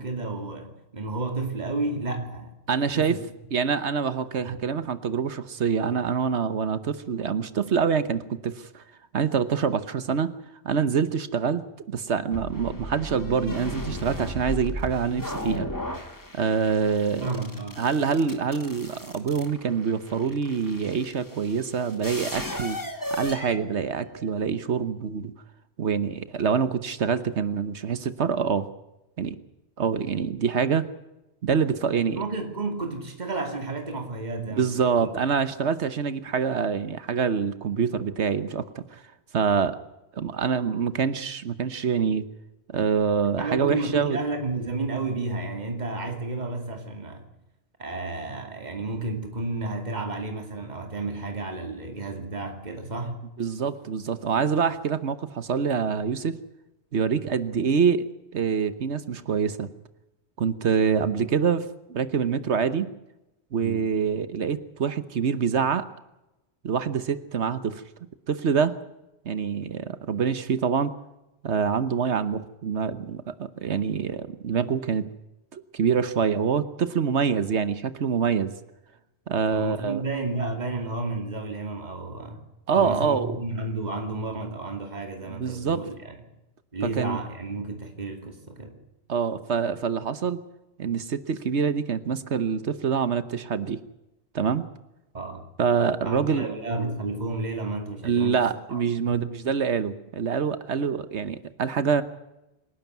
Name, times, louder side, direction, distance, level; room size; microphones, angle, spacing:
voice 1, 0.0-2.5 2.9-3.2 4.4-4.7 17.2-17.8 32.0-35.3 43.4-47.3 47.8-53.2 63.6-63.9 79.5-82.4 82.7-86.2 86.7-88.7 95.1-95.4 96.0-98.4 98.7-99.3, right 2 dB, 40° right, 2.6 m, -32 dB
voice 2, 2.7-3.2 3.5-8.8 9.1-10.3 10.6-15.7 16.3-17.3 17.8-22.8 23.1-25.3 25.8-28.7 29.2-29.3 29.8-30.9 31.4-32.2 34.5-39.0 39.3-39.8 40.1-42.2 42.7-44.2 53.4-56.4 56.9-58.1 58.3-59.7 60.4-62.9 63.5-65.9 66.6-67.8 68.3-68.8 69.2-70.9 71.4-75.1 75.5-78.5 79.3-80.0 82.7-83.4 85.3-85.8 86.9-87.2 89.1-90.4 90.8-93.8 94.3-94.6 95.6-96.5 98.0-102.0, right 6 dB, 75° right, 1.3 m, -25 dB
sound 1, 12.3-24.3, equal, 15° left, 2.6 m, -36 dB
26.5 x 11.5 x 9.4 m
omnidirectional pair, 1.2 m